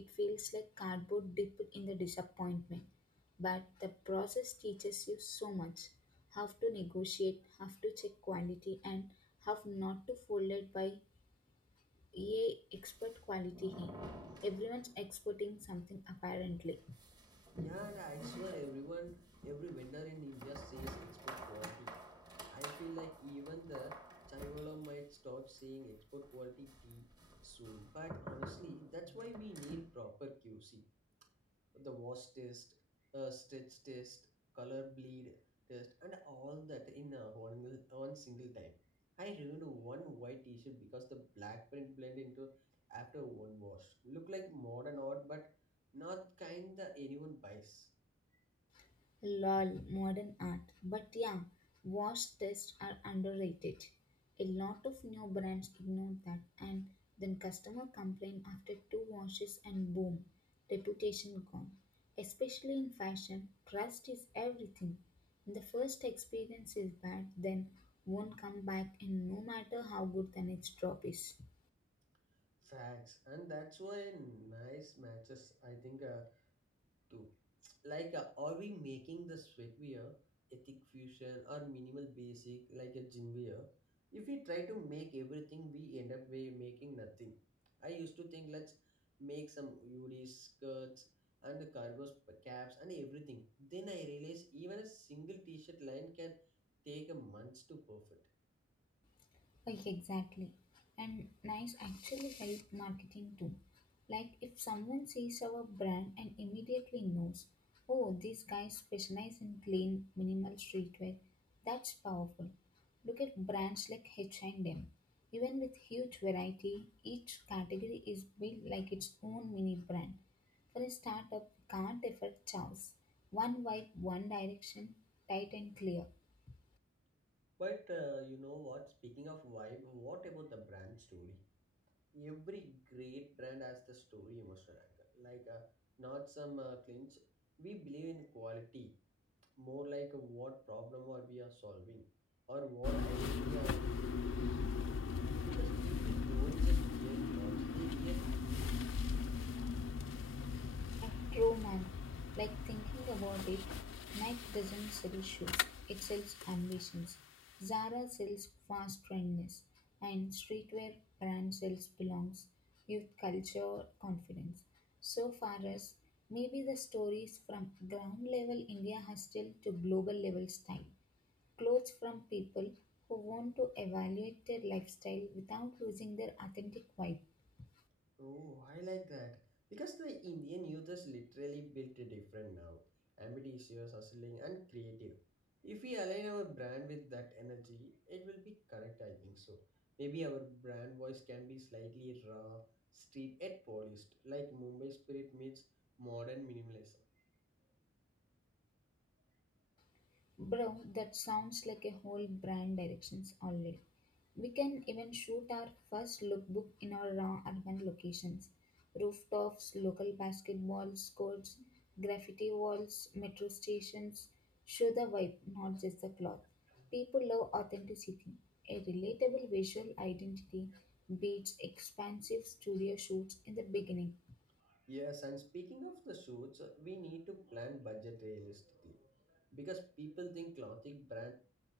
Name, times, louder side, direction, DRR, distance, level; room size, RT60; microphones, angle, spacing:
voice 1, 0.0-2.9 3.4-5.9 6.3-11.0 12.1-13.9 14.4-16.8 48.7-48.9 49.2-51.5 51.8-53.9 54.4-56.9 57.2-60.3 60.7-61.8 62.2-65.0 65.5-67.7 68.1-71.3 99.7-103.6 104.1-107.5 107.9-111.2 111.6-112.5 113.0-114.9 115.3-120.2 120.7-122.9 123.3-125.0 125.3-126.1 151.0-151.9 152.4-153.8 154.1-157.2 157.6-159.6 160.0-162.5 162.9-164.6 165.0-165.9 166.3-170.9 171.6-172.8 173.1-177.2 200.4-203.8 204.4-208.5 208.9-211.6 212.0-214.3 214.7-216.4 216.9-218.4 218.6-220.8 221.1-224.2, left 3 dB, 25° left, 10 dB, 0.6 m, -41 dB
sound 1, 12.7-15.1 15.4-15.5 15.8-15.9 16.3-30.0, right 1 dB, 20° right, 1.8 m, -52 dB
voice 2, 17.5-21.9 22.5-23.9 24.3-27.0 27.4-30.8 31.7-32.6 33.1-34.2 34.5-35.4 35.7-38.7 39.2-42.5 42.9-45.5 45.9-47.9 72.6-76.3 77.1-77.3 77.6-80.1 80.5-83.7 84.1-87.3 87.8-88.7 89.2-91.0 91.4-96.3 96.8-98.0 127.6-131.4 132.1-134.9 135.1-135.6 136.0-137.2 137.6-138.9 139.6-142.0 142.5-145.0 145.4-148.8 178.2-179.4 179.7-182.8 183.2-185.2 185.6-189.6 190.0-192.6 192.9-195.6 196.0-197.0 216.8-216.9 220.7-220.8 224.6-231.3, right 1 dB, 40° right, 3 dB, 3.2 m, -48 dB
sound 2, 142.8-156.8, left 5 dB, 75° left, 0.5 m, -39 dB
16.5 x 6.7 x 2.9 m, 0.33 s
head